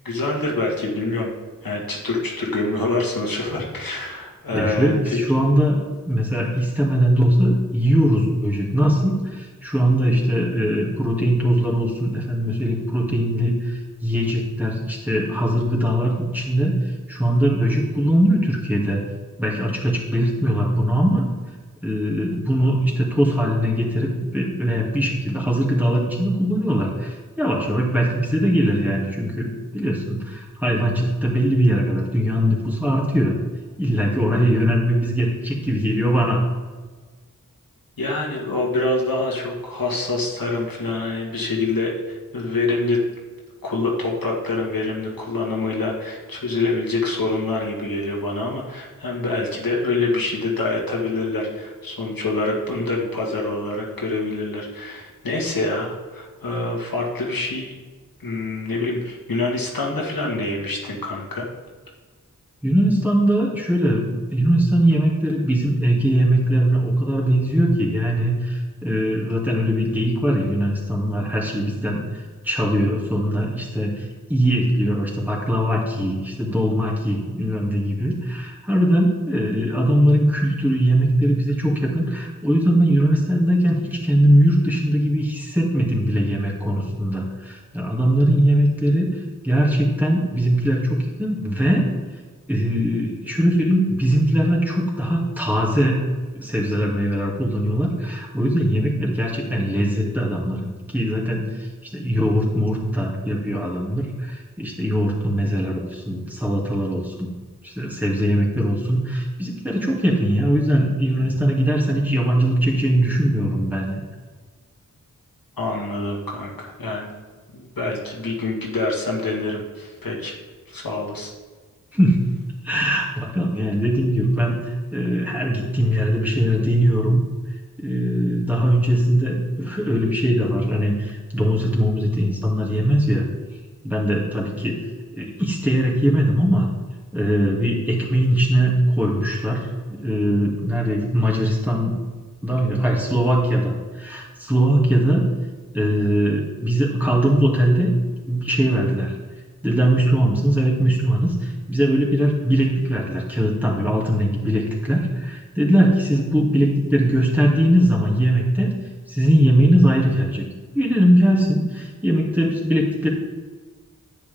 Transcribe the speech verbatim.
Güzeldir belki, bilmiyorum. Yani çıtır çıtır gömüyorlar, çalışıyorlar. Ee, Biz şu anda mesela istemeden de olsa yiyoruz böcek. Nasıl? Şu anda işte e, protein tozları olsun, efendim söyleyeyim proteinli yiyecekler, işte hazır gıdalar içinde şu anda böcek kullanılıyor Türkiye'de. Belki açık açık belirtmiyorlar bunu ama e, bunu işte toz haline getirip veya bir şekilde hazır gıdalar içinde kullanıyorlar. Yavaş yavaş belki bize de gelir yani, çünkü biliyorsun hayvancılıkta belli bir yere kadar dünyanın nüfusu artıyor. İlla ki oraya yönelmemiz gerekecek gibi geliyor bana. Yani o biraz daha çok hassas tarım falan, hani bir şekilde verimli kulla- toprakların verimli kullanımıyla çözülebilecek sorunlar gibi geliyor bana, ama hem belki de öyle bir şey de dayatabilirler. Sonuç olarak bunu da bir pazar olarak görebilirler. Neyse ya, e, farklı bir şey. Hmm, ne bileyim, Yunanistan'da falan ne yemiştin kanka? Yunanistan'da şöyle, Yunanistan yemekleri bizim Ege yemeklerine o kadar benziyor ki yani e, zaten öyle bir geyik var ya, Yunanistanlılar her şeyi bizden çalıyor, sonra işte iyi ekliyor, işte baklavaki, işte dolmaki bilmem ne gibi. Harbiden e, adamların kültürü, yemekleri bize çok yakın. O yüzden ben Yunanistan'dayken hiç kendimi yurt dışında gibi hissetmedim bile yemek konusunda. Yani adamların yemekleri gerçekten bizimkiler çok yakın ve ee, şöyle söyleyeyim, bizimkilerden çok daha taze sebzeler, meyveler kullanıyorlar. O yüzden yemekleri gerçekten lezzetli adamlar. Ki zaten işte yoğurt moğurt da yapıyor adamlar. İşte yoğurtlu mezeler olsun, salatalar olsun, işte sebze yemekleri olsun. Bizimkilere çok yakın ya. O yüzden Yunanistan'a gidersen hiç yabancılık çekeceğini düşünmüyorum ben. Anladım kanka. Yani belki bir gün gidersem denerim. Peki, sağ olasın. Bakalım, yani dediğim gibi ben e, her gittiğim yerde bir şeyler deniyorum. E, daha öncesinde öyle bir şey de var. Hani domuz eti, momuz eti insanlar yemez ya. Ben de tabii ki e, isteyerek yemedim ama e, bir ekmeğin içine koymuşlar. E, Neredeydi? Macaristan'da mıydı? Hayır, Slovakya'da. Slovakya'da e, bize kaldığımız otelde şey verdiler. Dediler Müslüman mısınız? Evet, Müslümanız. Bize böyle birer bileklik verdiler. Kağıttan böyle altın rengi bileklikler. Dediler ki siz bu bileklikleri gösterdiğiniz zaman yemekte sizin yemeğiniz ayrı gelecek. İyi dedim, gelsin. Yemekte biz bileklikleri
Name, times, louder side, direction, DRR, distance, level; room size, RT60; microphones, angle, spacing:
voice 1, 0.0-1.3 1.6-5.4 38.0-43.0 43.6-57.7 58.2-61.4 115.6-117.1 117.5-120.3 120.7-121.3, left 2 dB, 85° left, -2 dB, 1.8 m, -26 dB
voice 2, 4.5-5.8 6.1-16.8 17.1-19.0 19.4-21.2 21.8-29.5 29.7-33.3 33.8-36.4 62.6-68.5 68.8-89.1 89.4-91.9 92.5-96.1 96.3-101.7 101.9-107.3 107.6-114.0 121.9-122.4 122.6-127.2 127.8-133.2 133.8-134.8 135.2-136.7 137.1-142.0 142.4-145.3 145.7-147.9 148.2-149.1 149.6-158.7 159.1-160.4 160.7-163.1, equal, 5° right, -3 dB, 2.4 m, -20 dB
10.5 x 8.4 x 3.5 m, 1.4 s
wide cardioid pair, 55°, 34 cm